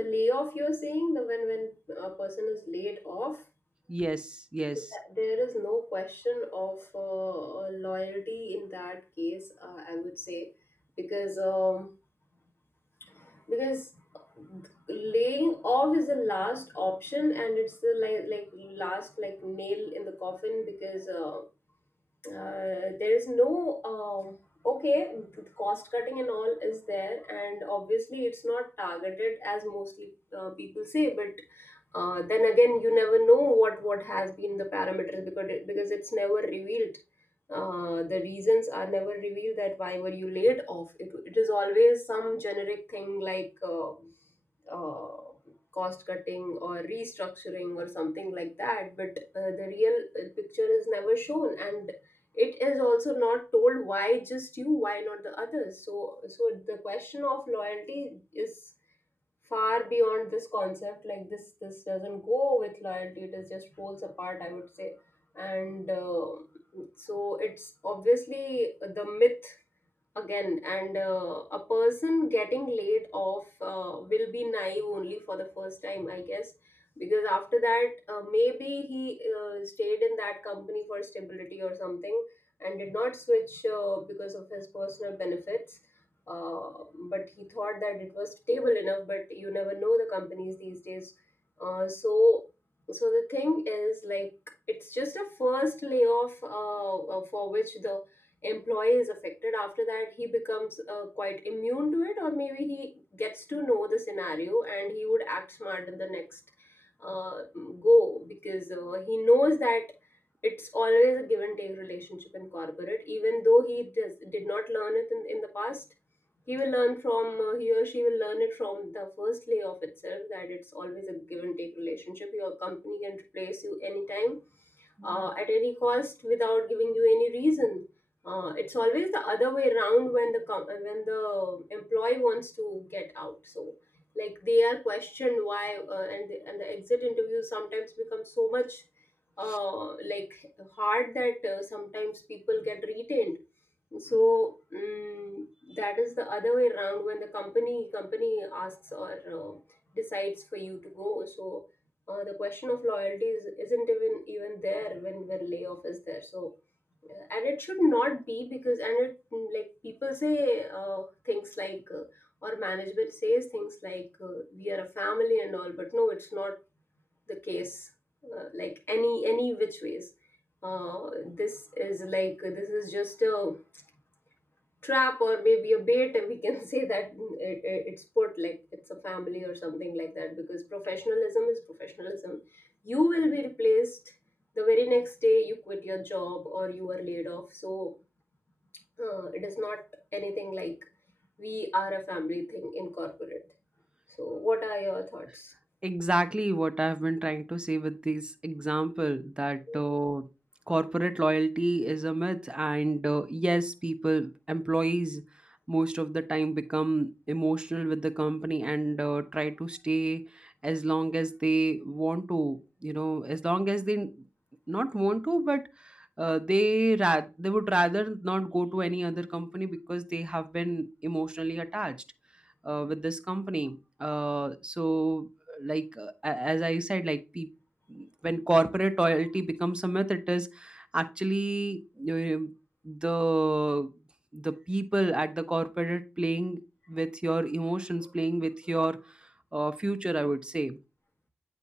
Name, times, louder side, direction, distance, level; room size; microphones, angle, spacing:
voice 1, 0.0-3.4 4.7-10.5 11.0-11.9 13.0-13.9 14.1-21.5 22.2-24.3 24.6-36.9 37.5-44.1 44.7-45.3 45.7-52.0 52.3-58.5 59.5-64.9 65.3-66.4 66.7-69.5 70.1-76.5 77.0-82.2 82.6-85.6 86.3-91.1 91.6-92.4 92.9-94.3 94.7-98.0 98.4-106.7 107.0-109.9 110.4-115.8 116.5-124.4 124.8-127.8 128.2-133.7 134.1-138.8 139.4-143.4 143.9-149.6 149.9-151.6 152.1-156.5 157.1-162.0 162.4-166.5 167.3-167.9 168.2-170.1 170.6-173.6 174.8-178.6 178.9-184.0 184.6-187.9 189.0-189.8 190.1-190.8 191.4-193.4 194.2-195.5 199.7-200.0, left 1 dB, 50° left, 1.7 m, -30 dB
voice 2, 3.9-4.9 125.0-125.2 139.5-139.6 195.8-200.3 200.7-205.2 205.7-214.1 214.7-222.0 222.6-227.5 227.9-232.5 232.8-233.9 234.3-236.6 236.9-239.0 239.5-240.8, right 2 dB, 20° right, 0.9 m, -29 dB
8.3 x 3.6 x 4.1 m
cardioid pair, 45°, 5 cm